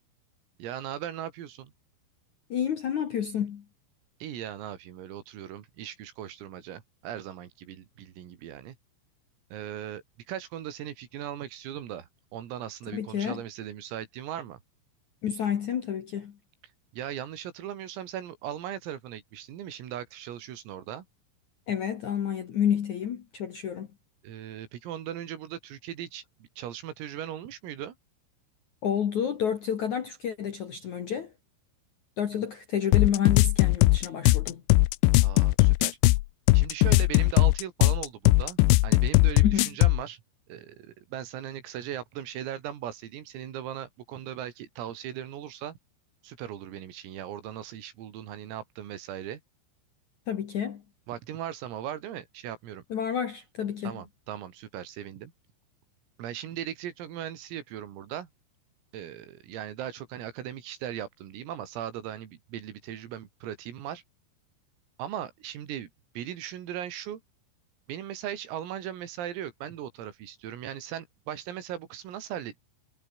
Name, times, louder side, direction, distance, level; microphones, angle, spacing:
voice 1, 0.6-1.7 4.2-8.8 9.5-10.0 10.3-14.6 16.9-21.1 24.2-28.0 35.2-36.0 36.5-40.2 40.5-45.8 46.2-49.4 51.1-52.8 53.9-55.3 56.2-58.3 58.9-64.0 65.0-67.2 67.9-72.6, right 11 dB, 90° right, 5.4 m, -38 dB
voice 2, 2.5-3.7 12.9-13.4 15.2-16.4 21.7-23.9 28.8-31.3 32.2-34.6 39.4-39.8 50.3-50.8 52.9-54.0, left 8 dB, 60° left, 2.0 m, -29 dB
sound 1, 32.9-40.0, left 21 dB, 85° left, 2.6 m, -20 dB
omnidirectional pair, 5.9 m